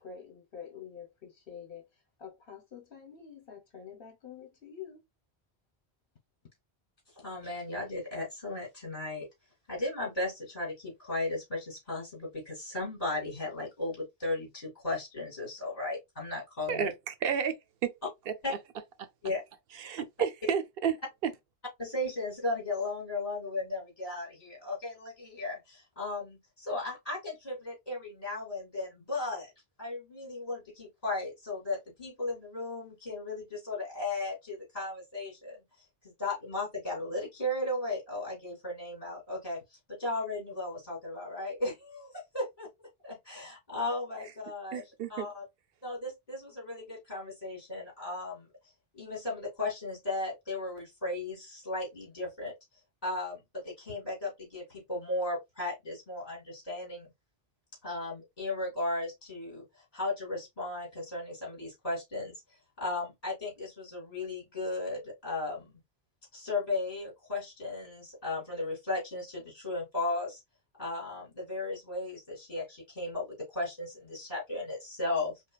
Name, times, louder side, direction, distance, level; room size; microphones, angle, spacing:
voice 1, 0.0-5.0, left 7 dB, 65° left, 1.1 m, -47 dB
voice 2, 7.1-9.3 9.7-16.9 18.4-18.5 19.2-19.4 21.8-29.5 29.8-35.6 36.2-39.6 40.0-44.8 45.1-45.4 45.8-48.5 48.9-52.5 53.0-57.1 57.8-62.3 62.8-65.7 66.3-70.4 70.8-75.4, left 2 dB, 40° left, 2.8 m, -36 dB
voice 3, 16.7-17.9 18.3-18.6 19.0-19.1 19.8-21.3 44.7-45.3, right 7 dB, 70° right, 0.8 m, -32 dB
5.1 x 2.1 x 2.3 m
omnidirectional pair, 1.0 m